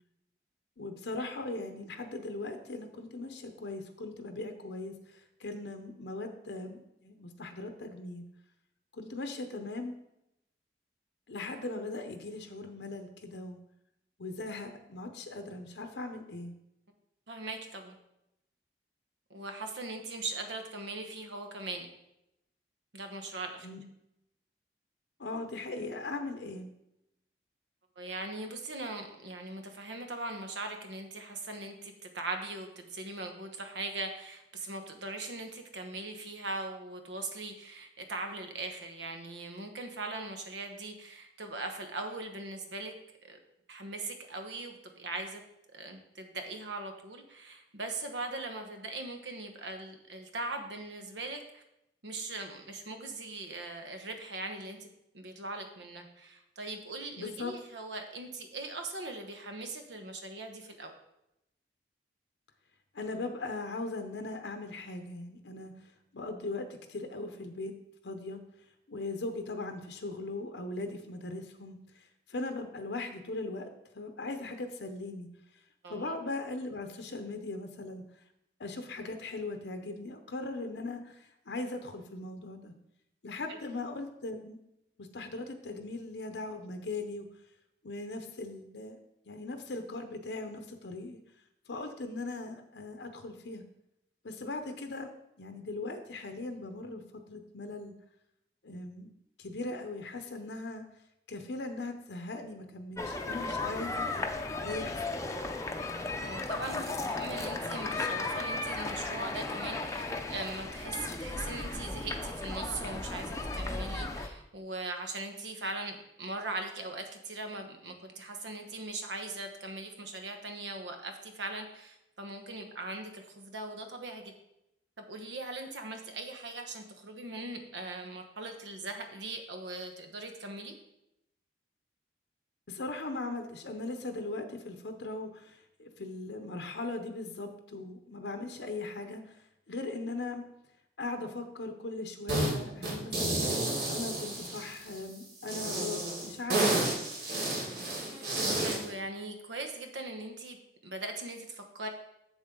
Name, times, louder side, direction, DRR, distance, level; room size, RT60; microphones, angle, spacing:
voice 1, 0.8-8.3 8.9-9.9 11.3-13.6 14.2-16.5 23.6-23.8 25.2-26.7 57.2-57.5 62.9-67.8 68.0-68.4 68.9-75.3 75.9-78.0 78.6-82.7 83.2-84.6 85.0-87.3 87.8-89.0 89.3-91.2 91.7-93.6 94.2-95.1 95.4-97.9 98.6-99.1 99.4-100.8 101.3-104.1 104.6-105.0 132.7-140.4 141.0-146.9, left 2 dB, 80° left, 6 dB, 0.7 m, -39 dB
voice 2, 17.3-18.0 19.3-21.9 22.9-23.7 28.0-42.9 43.2-43.4 43.7-45.4 45.7-51.6 52.0-54.9 55.1-60.9 75.8-76.1 83.5-83.6 106.2-124.3 125.0-130.8 147.7-147.9 148.6-150.6 150.8-151.9, right 2 dB, 90° right, 5 dB, 1.1 m, -40 dB
sound 1, 103.0-114.3, left 2 dB, 15° left, 0.5 m, -35 dB
sound 2, 142.3-142.5 142.8-145.0 145.5-148.8, right 2 dB, 70° right, 2.9 m, -31 dB
7.4 x 7.2 x 3.8 m, 0.84 s
head